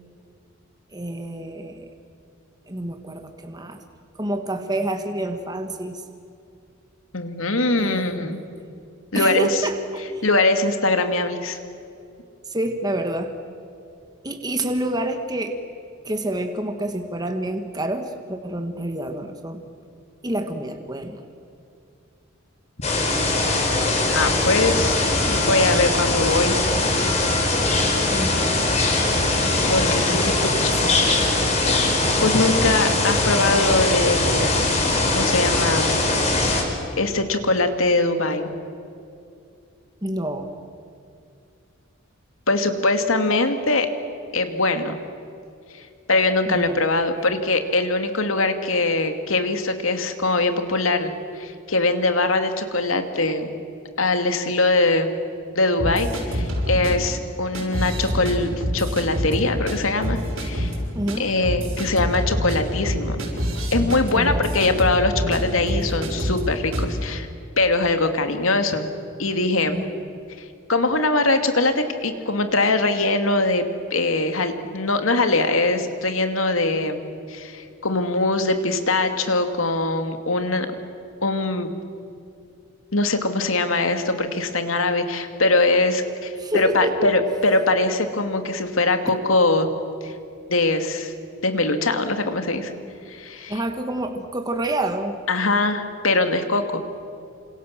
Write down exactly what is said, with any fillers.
Eh, no me acuerdo qué más. Como cafés así bien fancies. Ujú. Em, Lugares, lugares instagramiables. sí, la verdad. Y, y son lugares que, que se ven como que si fueran bien caros, pero en realidad no lo son. Y la comida es buena. Ah, pues voy a ver cuando voy. Oye, ¿vos nunca has probado el, ¿cómo se llama? Este chocolate de Dubái? No. Pues supuestamente es bueno, pero yo nunca lo he Ujú. probado porque el único lugar que, que he visto que es como bien popular, que vende barra de chocolate al estilo de, de Dubái, es una chocol- chocolatería, creo que se llama, Ujú. eh, que se llama Chocolatísimo. Es muy buena porque ya he probado los chocolates de ahí y son súper ricos, pero es algo cariñoso. Y dije, como es una barra de chocolate y como trae relleno de, eh, jal- no, no es jalea, es relleno de como mousse de pistacho con un, un, no sé cómo se llama esto porque está en árabe, pero es, pero, pa- pero, pero parece como que si fuera coco des, desmeluchado, no sé cómo se dice. Ajá, que como coco rallado. Ajá, pero no es coco.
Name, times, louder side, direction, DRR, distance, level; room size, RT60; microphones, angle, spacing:
voice 1, 0.9-1.9 2.7-3.8 4.1-6.0 7.8-8.1 9.1-10.2 12.5-13.3 14.2-15.6 16.0-19.6 20.2-21.2 28.1-28.8 30.0-30.7 40.0-40.5 46.4-46.8 60.9-61.3 64.1-64.4 69.7-69.9 86.4-87.1 93.5-95.2, right 1 dB, 20° right, 5 dB, 1.6 m, -28 dB
voice 2, 7.1-8.4 9.1-9.5 10.2-11.6 24.1-26.6 29.7-30.3 30.6-30.9 32.2-34.5 35.1-36.0 36.9-38.5 42.5-43.9 44.3-45.0 45.7-53.5 54.0-55.1 55.5-60.7 61.2-63.2 63.7-67.3 67.6-68.9 69.2-69.8 70.4-73.6 73.9-77.0 77.3-80.7 81.2-81.7 82.9-89.7 90.0-90.1 90.5-91.1 91.4-92.7 93.1-93.5 95.3-96.8, left 2 dB, 85° left, 7 dB, 2.5 m, -22 dB
sound 1, 22.8-36.6, left 2 dB, 35° left, 4.6 m, -21 dB
sound 2, 55.8-56.9 57.5-58.3 58.6-59.7 60.0-60.8 61.1-61.2 61.4-65.4 65.7-66.4 66.7-66.9, equal, 85° right, 6.6 m, -26 dB
29.0 x 26.5 x 7.5 m, 2.5 s
head